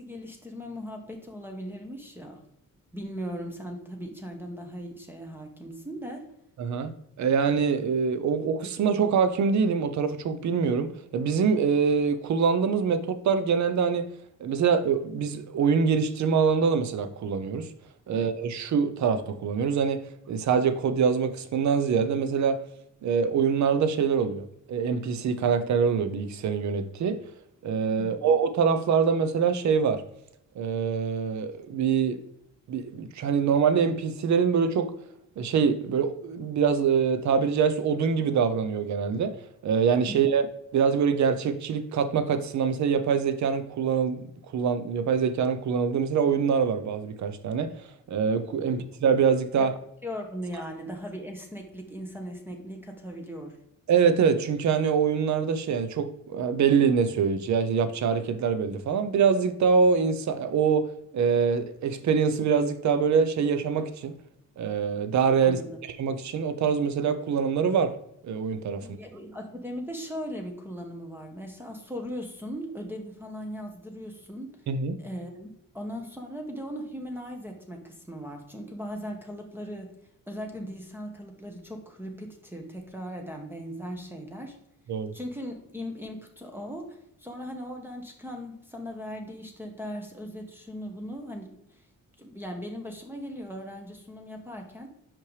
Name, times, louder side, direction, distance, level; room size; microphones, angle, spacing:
voice 1, 0.0-2.4 2.9-6.3 18.1-18.2 28.0-28.3 40.1-40.2 48.6-48.8 49.6-49.7 50.0-53.6 65.4-65.7 68.8-74.6 75.0-75.5 75.7-79.9 80.3-84.6 85.1-91.8 92.2-94.9, equal, 5° right, 1.0 m, -38 dB
voice 2, 6.6-6.9 7.2-14.1 14.4-17.7 18.1-22.6 23.0-27.2 27.6-30.0 30.6-32.2 32.7-34.9 35.4-39.3 39.6-40.5 40.7-44.2 44.5-47.7 48.1-49.7 53.9-60.9 61.1-64.1 64.6-65.6 66.0-67.9 68.2-69.0 74.7-74.9 84.9-85.1, right 6 dB, 60° right, 0.6 m, -24 dB
5.6 x 5.2 x 3.2 m
cardioid pair, 105°, 33 cm